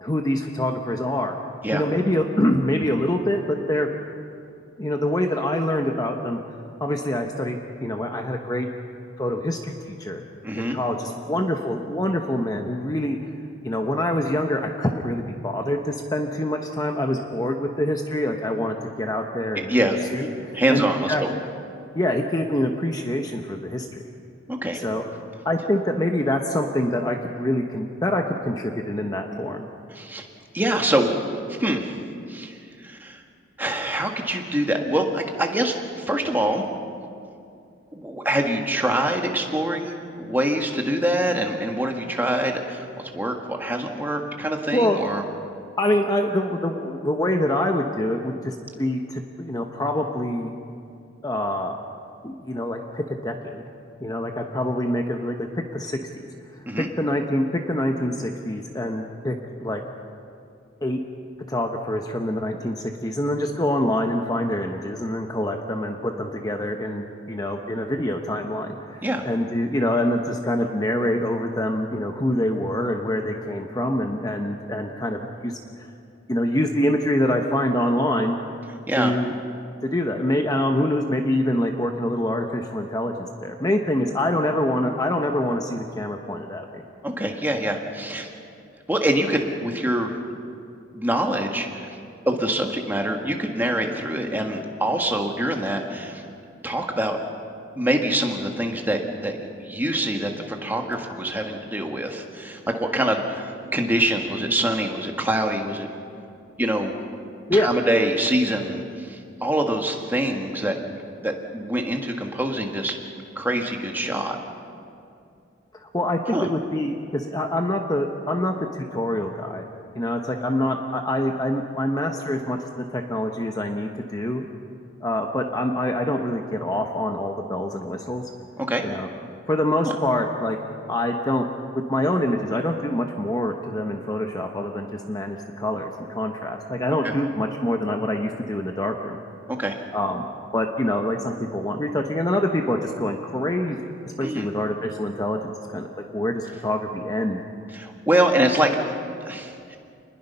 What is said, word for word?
who these photographers are. Yeah. You know, maybe a, maybe a little bit, but they're, you know, the way that I learned about them, obviously I studied, you know, I had a great photo history teacher mm-hmm. in college, just wonderful, wonderful man who really, you know, when I was younger, I couldn't really be bothered to spend too much time. I was bored with the history. Like, I wanted to get out there and yeah, hands-on, let's go. Yeah, he gave me an appreciation for the history. Okay. So I think that maybe that's something that I could really, con that I could contribute in, in that form. Yeah, so, hmm. How could you do that? Well, I, I guess, first of all, have you tried exploring ways to do that? And, and what have you tried? What's worked, what hasn't worked, kind of thing? Well, or I mean, I, the, the the way that I would do it would just be to, you know, probably, uh, you know, like pick a decade. You know, like I'd probably make it like, like pick the sixties, mm-hmm. pick the nineteen, pick the nineteen sixties, and pick like eight photographers from the nineteen sixties, and then just go online and find their images, and then collect them and put them together in, you know, in a video timeline. Yeah. And do, you know, and then just kind of narrate over them, you know, who they were and where they came from, and and and kind of use, you know, use the imagery that I find online. Yeah. To, to do that. Maybe, um, who knows? Maybe even like working a little artificial intelligence there. Main thing is I don't ever want to. I don't ever want to see the camera pointed at me. Okay. Yeah. Yeah. Well, and you could, with your knowledge of the subject matter, you could narrate through it, and also during that talk about maybe some of the things that that you see that the photographer was having to deal with, like what kind of conditions. Was it sunny? Was it cloudy? Was it, you know, yeah. time of day, season, all of those things that that went into composing this crazy good shot. Well, I think huh. it would be, because I'm not the I'm not the tutorial guy. You know, it's like I'm not, I, I, I master as much of the technology as I need to do, uh, but I'm, I, I don't really get off on all the bells and whistles. Okay. You know, for the most part, like, I don't, with my own images, I don't do much more to them in Photoshop other than just manage the colors and contrast. Like, I don't do much more than I, what I used to do in the darkroom. Okay. Um, but, you know, like some people want retouching, and then other people are just going crazy, especially with artificial intelligence. It's kind of like, where does photography end? Well, and it's like,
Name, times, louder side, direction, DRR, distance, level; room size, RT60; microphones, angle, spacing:
voice 1, 0.0-1.4 1.7-3.9 4.8-6.4 6.8-8.7 9.2-10.2 10.6-13.3 13.6-21.2 21.9-24.0 24.7-25.0 25.4-29.7 44.7-45.0 45.8-50.5 51.2-51.8 52.2-53.6 54.0-55.5 55.7-56.0 56.6-56.7 57.0-59.3 59.6-59.8 60.8-61.0 61.5-75.9 76.3-78.4 78.9-79.3 79.8-83.1 83.4-86.8 107.5-107.7 115.7-119.7 119.9-122.6 122.9-124.5 125.0-128.2 128.8-129.1 129.5-130.6 130.9-131.5 131.9-139.2 139.9-140.3 140.5-143.8 144.2-145.4 145.7-147.4, left 1 dB, 20° left, 3 dB, 1.0 m, -25 dB
voice 2, 10.4-10.8 19.7-20.0 20.5-21.3 24.5-24.8 29.9-30.2 30.5-31.1 31.5-31.9 32.3-32.5 32.8-33.2 33.6-36.6 37.9-42.9 43.1-45.2 56.7-56.9 69.0-69.2 78.9-79.1 87.0-88.3 88.9-90.1 90.9-91.9 92.2-96.2 96.6-97.2 97.8-105.9 106.6-107.0 107.5-110.8 111.2-113.0 113.3-114.4 116.3-116.5 128.6-128.8 129.8-129.9 137.0-137.1 139.6-139.8 144.2-144.5 147.7-148.9 149.2-149.8, right 1 dB, 10° right, 2 dB, 1.7 m, -25 dB
28.0 x 20.5 x 5.6 m, 2.5 s
head